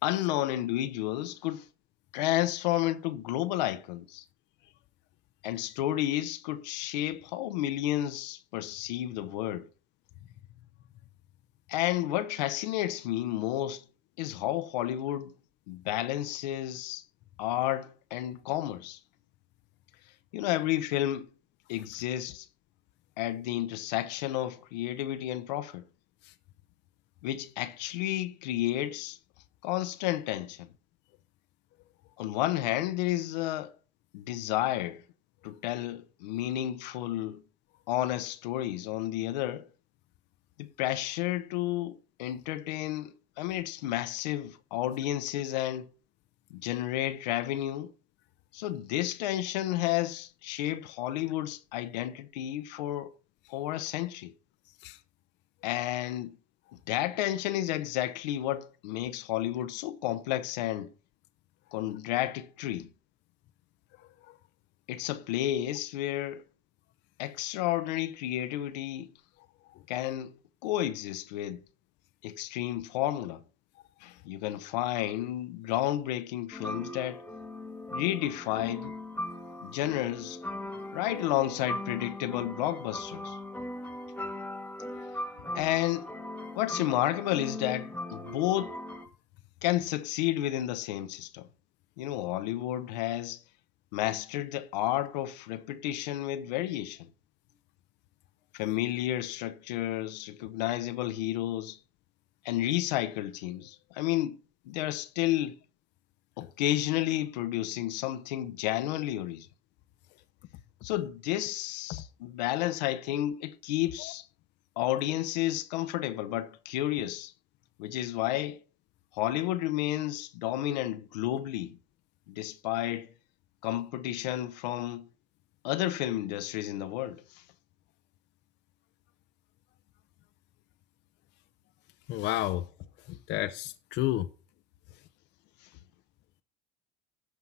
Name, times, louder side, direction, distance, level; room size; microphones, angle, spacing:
voice 1, 0.0-1.7 2.1-4.2 5.4-9.7 11.7-13.8 14.2-15.3 15.7-17.0 17.4-19.0 20.3-21.3 21.7-22.5 23.2-25.8 27.2-29.2 29.6-30.7 32.2-33.8 34.1-35.0 35.4-37.4 37.9-39.7 40.6-45.9 46.5-47.9 48.5-53.1 53.5-54.3 55.6-56.4 56.9-60.9 61.7-62.9 64.9-66.4 67.2-69.1 69.9-70.3 70.6-71.6 72.2-73.4 74.0-77.2 77.9-79.0 79.6-80.4 80.9-83.4 85.5-86.1 86.6-88.8 89.6-91.5 92.0-93.4 93.9-97.1 98.5-101.8 102.4-104.4 104.6-105.6 106.4-109.5 110.8-114.3 114.8-117.3 117.8-118.6 119.1-121.8 122.3-123.1 123.6-125.1 125.6-127.2, left 14 dB, 85° left, 0.9 m, -31 dB
sound 1, 76.5-89.1, left 1 dB, 5° left, 1.8 m, -39 dB
voice 2, 132.1-132.6 133.3-134.3, left 15 dB, 60° left, 0.7 m, -30 dB
13.0 x 4.7 x 5.6 m
supercardioid pair, 90°, 21 cm